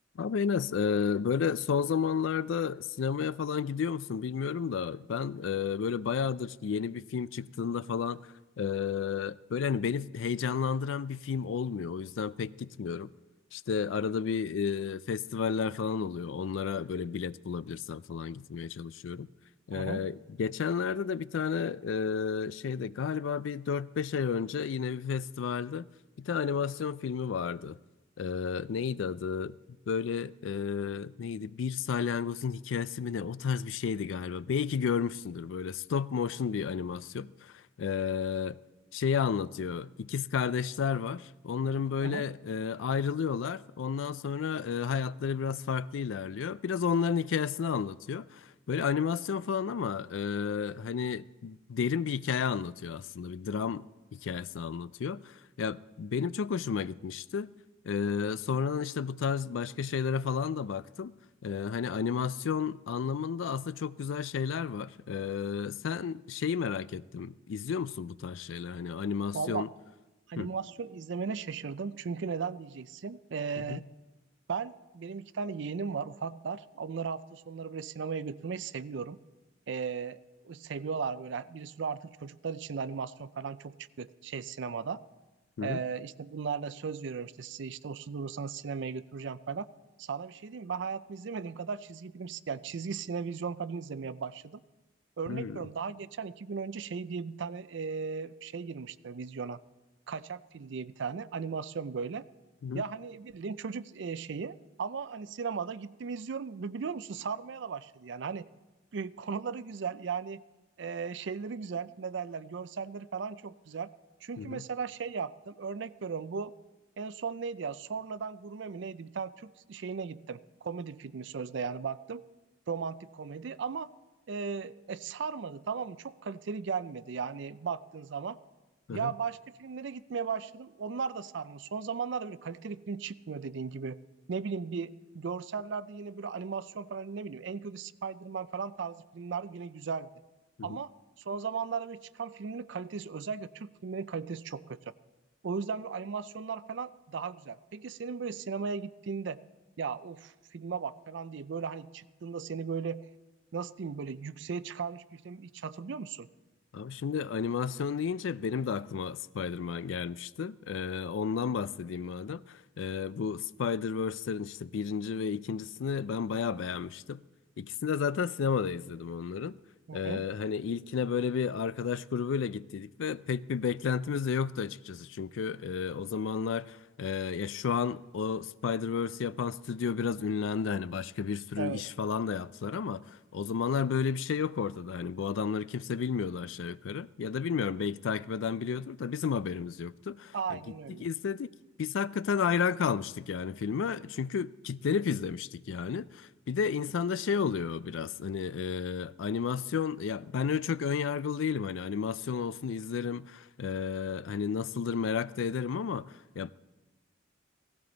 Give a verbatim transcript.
Abi Enes, e, böyle son zamanlarda sinemaya falan gidiyor musun bilmiyorum da ben e, böyle bayağıdır yeni bir film çıktığında falan e, böyle hani beni heyecanlandıran bir film olmuyor. O yüzden pek gitmiyorum. İşte arada bir e, festivaller falan oluyor. Onlara böyle bilet bulabilirsem falan gitmeye çalışıyorum. Hı hı. E, geçenlerde de bir tane e, şeyde galiba bir dört beş ay önce yine bir festivalde bir tane animasyon filmi vardı. E, neydi adı? Böyle e, neydi? Bir salyangozun hikayesi mi ne? O tarz bir şeydi galiba. Belki görmüşsündür, böyle stop motion bir animasyon. E, şeyi anlatıyor. İkiz kardeşler var. Onların Hı böyle hı. e, ayrılıyorlar. Ondan sonra e, hayatları biraz farklı ilerliyor. Biraz onların hikayesini anlatıyor. Böyle animasyon falan ama e, hani derin bir hikaye anlatıyor aslında. Bir dram hikayesi anlatıyor. Ya benim çok hoşuma gitmişti. Ee, sonradan işte bu tarz başka şeylere falan da baktım. Ee, hani animasyon anlamında aslında çok güzel şeyler var. Ee, sen şeyi merak ettim. İzliyor musun bu tarz şeyler? Hani Valla animasyon... Hı, animasyon izlemene şaşırdım. Çünkü neden diyeceksin? hı, hı, Ee, ben benim iki tane yeğenim var, ufaklar. Onları hafta sonları böyle sinemaya götürmeyi seviyorum. Ee, seviyorlar böyle. Bir sürü artık çocuklar için de animasyon falan çok çıkıyor şey sinemada. hı, hı. Ee, işte bunlarla söz veriyorum, işte size işte uslu durursanız sinemaya götüreceğim falan. Sana bir şey diyeyim mi? Ben hayatımda izlemediğim kadar çizgi film, yani çizgi sinevizyon falan izlemeye başladım. Örnek veriyorum, daha geçen iki gün önce şey diye bir tane e, şey girmişti vizyona. Kaçak Fil diye bir tane animasyon böyle. Hı hı. Ya hani bildiğin çocuk e, şeyi, ama hani sinemada gittim izliyorum. Bi- Biliyor musun, sarmaya da başladı yani. Hani e, konuları güzel yani, e, şeyleri güzel, ne derler, görselleri falan çok güzel. Hı Çünkü hı. mesela şey yaptım, örnek veriyorum, bu en son neydi ya, Sonradan Gurme mi neydi, bir tane Türk şeyine gittim. Komedi filmi sözde, yani baktım. Romantik komedi ama e, e, sarmadı, tamam mı? Çok kaliteli gelmedi yani baktığın zaman. Hı hı. Ya başka filmlere gitmeye başladım. Onlar da sarmadı. Son zamanlarda böyle kaliteli film çıkmıyor dediğin gibi. Ne bileyim, bir görsellerde yine böyle animasyon falan, ne bileyim, en kötü Spider-Man falan tarzı filmler yine güzeldi. Hı hı. Ama son zamanlarda böyle çıkan filmlerin kalitesi, özellikle Türk filmlerinin kalitesi çok kötü. O yüzden bu animasyonlar falan daha güzel. Peki senin böyle sinemaya gittiğinde ya of filme bak falan diye, böyle hani çıktığında seni böyle, nasıl diyeyim, böyle yükseğe çıkarmış bir film hiç hatırlıyor musun? Abi şimdi animasyon deyince benim de aklıma Spider-Man gelmişti. Ee, ondan bahsedeyim madem. Ee, bu Spider-Verse'lerin işte birinci ve ikincisini ben bayağı beğenmiştim. İkisini de zaten sinemada izledim onların. Hı hı. Ee, hani ilkine böyle bir arkadaş grubuyla gittiydik ve pek bir beklentimiz de yoktu açıkçası. Çünkü e, o zamanlar e, ya şu an o Spider-Verse'i yapan stüdyo biraz ünlendi. Hani başka bir sürü iş Evet. falan da yaptılar ama o zamanlar böyle bir şey yok ortada. Hani bu adamları kimse bilmiyordu aşağı yukarı. Ya da bilmiyorum, belki takip eden biliyordur da bizim haberimiz yoktu. Ya Aynen gittik öyle. izledik. Biz hakikaten hayran kalmıştık yani filme. Çünkü kitlenip izlemiştik yani. Bir de insanda şey oluyor biraz, hani e, animasyon, ya ben öyle çok ön yargılı değilim, hani animasyon olsun izlerim. E, hani nasıldır merak da ederim ama ya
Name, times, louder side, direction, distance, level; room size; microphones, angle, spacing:
voice 1, 0.2-8.2 8.6-13.1 13.5-19.3 19.7-25.9 26.2-27.8 28.2-29.6 29.9-38.6 38.9-53.9 54.1-57.5 57.8-61.1 61.4-69.7 70.4-70.5 73.6-73.8 85.6-85.8 95.3-95.6 102.6-102.8 114.4-114.6 128.9-129.1 140.6-140.8 156.7-167.2 167.6-169.6 169.9-190.6 191.0-191.5 191.8-206.5, left 6 dB, 75° left, 0.4 m, -32 dB
voice 2, 19.7-20.0 42.0-42.3 69.3-69.6 70.3-73.8 74.5-79.2 79.7-85.0 85.6-89.7 90.0-94.6 95.2-99.6 100.1-102.2 102.7-108.5 108.9-110.4 110.8-113.9 114.2-116.5 117.0-122.2 122.7-123.9 124.3-128.4 128.9-134.0 134.3-140.1 140.6-140.9 141.2-144.9 145.4-149.4 149.8-153.1 153.5-156.3 169.9-170.2 181.6-181.8 190.3-191.0, right 5 dB, 65° right, 0.4 m, -36 dB
16.5 x 15.5 x 3.9 m
head